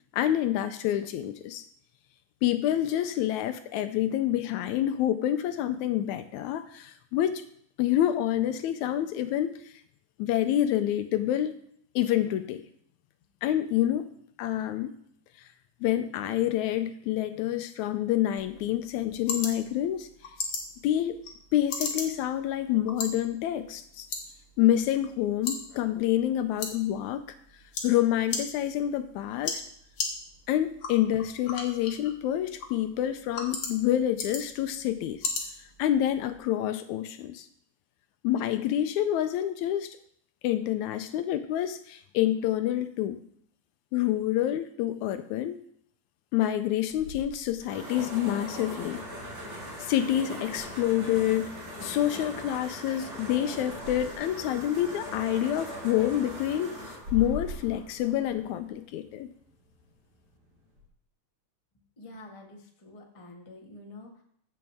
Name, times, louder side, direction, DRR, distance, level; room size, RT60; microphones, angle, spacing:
voice 1, 0.1-1.6 2.4-7.4 7.8-9.7 10.2-11.5 12.0-12.6 13.4-14.1 14.4-14.9 15.4-15.5 15.8-20.1 20.8-21.2 21.5-24.1 24.6-27.2 27.8-29.6 30.5-35.3 35.8-37.5 38.2-40.0 40.4-43.2 43.9-45.6 46.3-49.0 49.8-59.3, left 12 dB, 80° left, 10 dB, 1.8 m, -27 dB
sound 1, 18.4-36.4, left 4 dB, 50° left, 2.0 m, -39 dB
sound 2, 46.9-58.7, left 1 dB, 45° right, 5.1 m, -40 dB
voice 2, 62.0-64.2, left 2 dB, 30° left, 1 dB, 0.6 m, -47 dB
15.0 x 7.0 x 3.5 m, 0.67 s
omnidirectional pair, 3.6 m